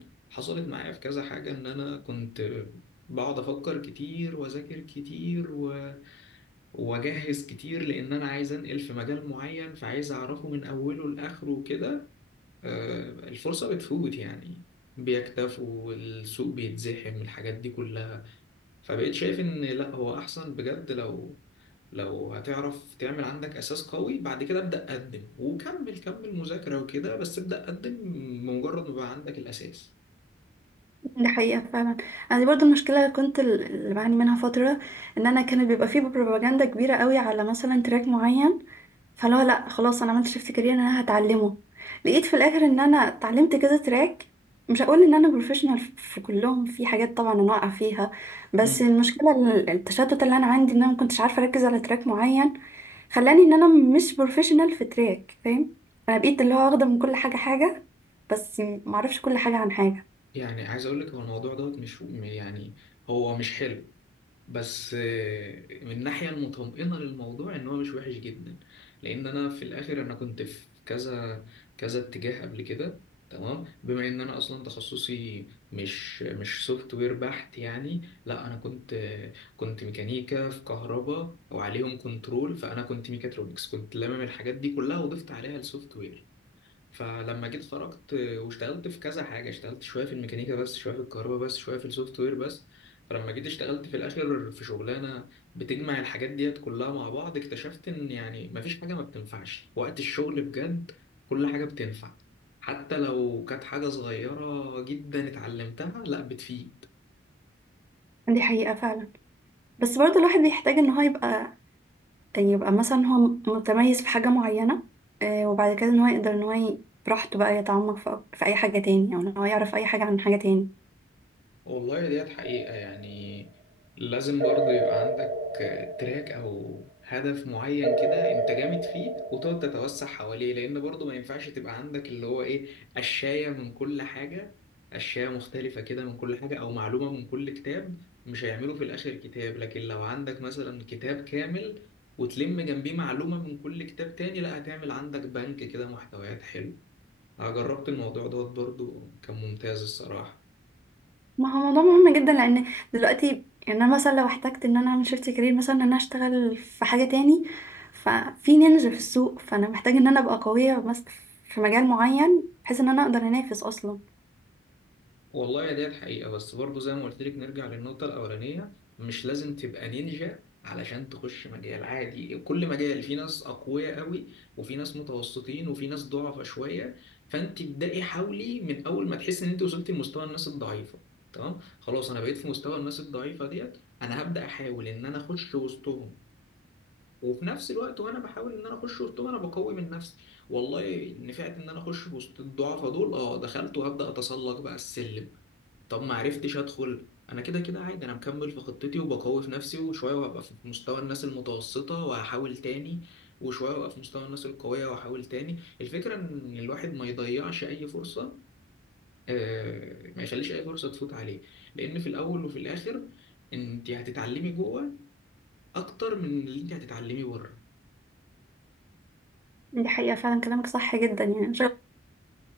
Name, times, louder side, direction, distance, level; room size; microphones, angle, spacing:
voice 1, 0.0-6.4 6.7-12.1 12.6-14.6 15.0-18.4 18.8-21.4 21.9-29.9 48.6-48.8 60.3-63.9 64.5-73.0 73.3-86.2 86.9-101.0 101.3-102.1 102.6-106.8 121.7-123.5 124.0-134.6 134.9-141.9 142.2-146.8 147.4-150.4 165.3-181.0 181.3-186.2 187.2-195.4 195.9-208.4 209.3-213.3 213.5-215.1 215.7-217.6, left 4 dB, 60° left, 0.5 m, -33 dB
voice 2, 31.2-38.8 39.2-44.1 44.7-55.2 55.4-55.7 56.1-57.8 58.3-60.0 108.3-109.1 109.8-111.5 112.3-114.8 115.2-120.7 151.4-153.4 153.7-161.2 161.5-164.0 219.7-221.7, right 2 dB, 15° right, 0.4 m, -22 dB
sound 1, 122.4-123.0 124.4-126.5 127.8-129.9, right 2 dB, 55° right, 0.7 m, -28 dB
5.1 x 2.8 x 3.5 m
head